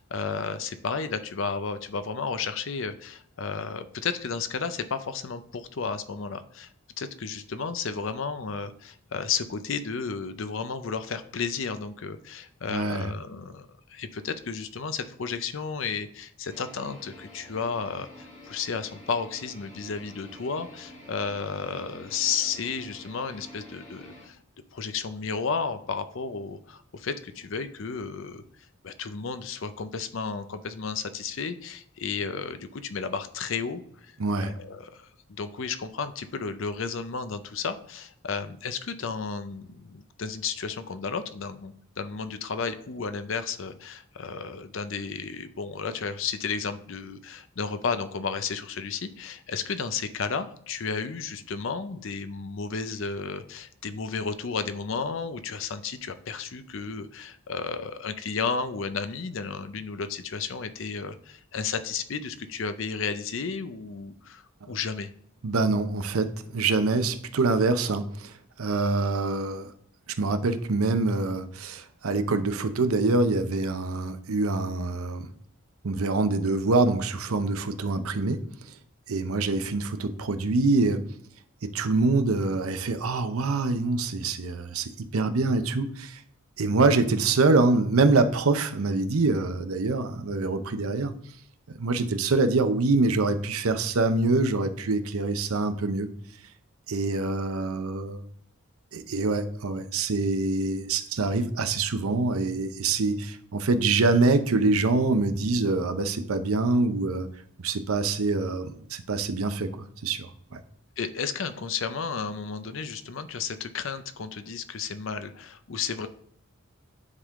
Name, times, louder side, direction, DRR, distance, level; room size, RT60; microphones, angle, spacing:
voice 1, 0.0-6.7 7.0-24.4 24.7-28.4 28.8-34.2 34.4-65.1 111.0-116.1, left 5 dB, 65° left, 10 dB, 0.5 m, -33 dB
voice 2, 12.7-13.1 34.2-34.5 65.4-69.7 70.2-75.3 75.8-78.4 79.1-81.0 81.6-86.2 86.6-91.1 91.8-96.1 96.9-98.2 98.9-107.3 107.6-110.6, right 3 dB, 85° right, 9 dB, 0.7 m, -25 dB
sound 1, 16.5-24.2, left 1 dB, 35° left, 1.8 m, -48 dB
9.7 x 3.7 x 3.6 m, 0.65 s
head